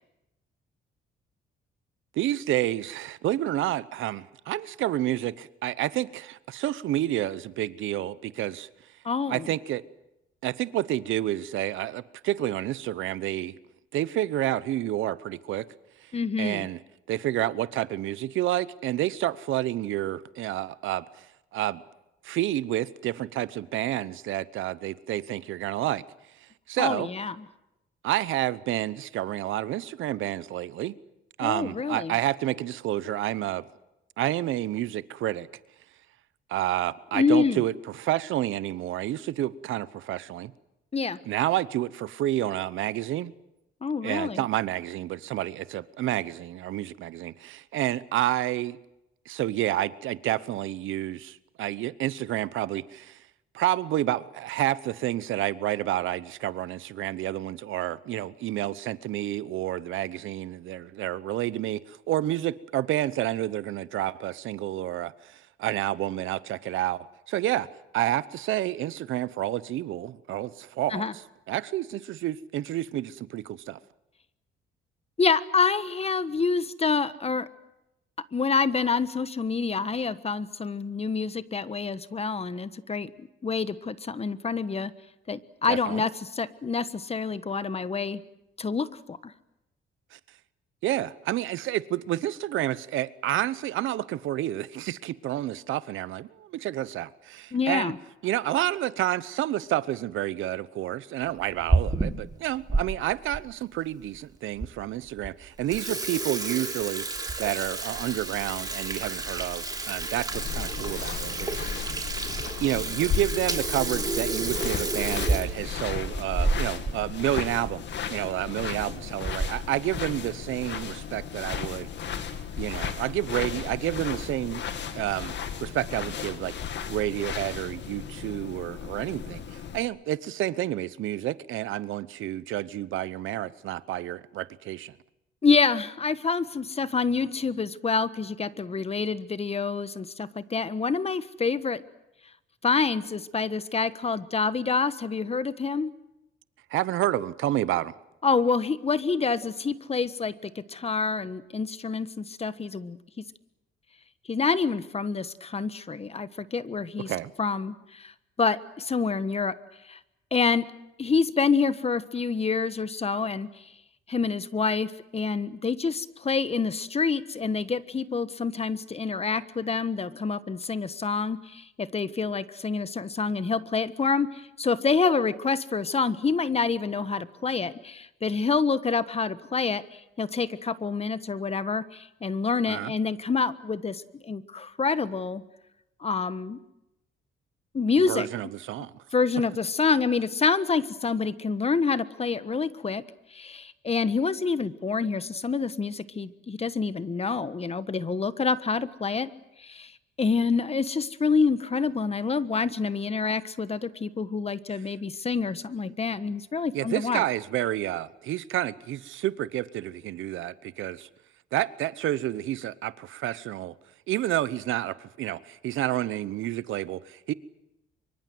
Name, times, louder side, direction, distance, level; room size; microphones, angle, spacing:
voice 1, 2.1-8.7 9.3-9.8 10.4-13.6 13.9-15.7 16.4-16.8 17.1-21.3 21.5-21.8 22.2-26.0 26.7-27.1 28.0-31.0 31.4-33.6 34.2-35.5 36.5-40.5 41.2-43.3 44.0-48.8 49.3-53.2 53.5-67.7 67.9-71.1 71.5-73.8 85.7-86.0 90.1-90.2 90.8-97.9 98.2-112.0 112.6-121.9 122.6-124.6 124.9-125.4 125.6-126.5 126.9-134.9 146.7-147.9 157.1-157.3 182.7-182.9 188.1-188.9 206.7-211.1 211.5-213.7 214.1-217.3, right 14 dB, 80° right, 0.9 m, -29 dB
voice 2, 9.0-9.5 16.1-16.7 26.8-27.3 31.4-32.1 37.1-37.6 40.9-41.2 43.8-44.4 70.9-71.1 75.2-77.5 78.3-84.9 85.3-88.2 88.6-89.3 97.5-98.0 135.4-141.8 142.6-145.9 148.2-153.2 154.3-157.1 157.4-158.1 158.4-159.5 159.9-160.0 160.3-160.6 161.0-163.5 164.1-185.4 186.0-186.6 187.7-188.3 189.1-193.0 193.3-199.3 199.6-199.9 200.2-207.2, left 5 dB, 30° left, 1.3 m, -27 dB
Water tap faucet / Sink (filling or washing), 101.4-102.8 103.3-103.4 104.1-104.2 104.6-104.7 105.1-105.3 105.6-117.0 117.3-117.4 117.6-117.8 118.6-118.8 119.2-119.7, right 3 dB, 20° right, 3.2 m, -30 dB
sound 1, 110.3-129.8, left 7 dB, 65° left, 2.4 m, -35 dB
25.0 x 24.0 x 7.8 m
cardioid pair, 90°, 20 cm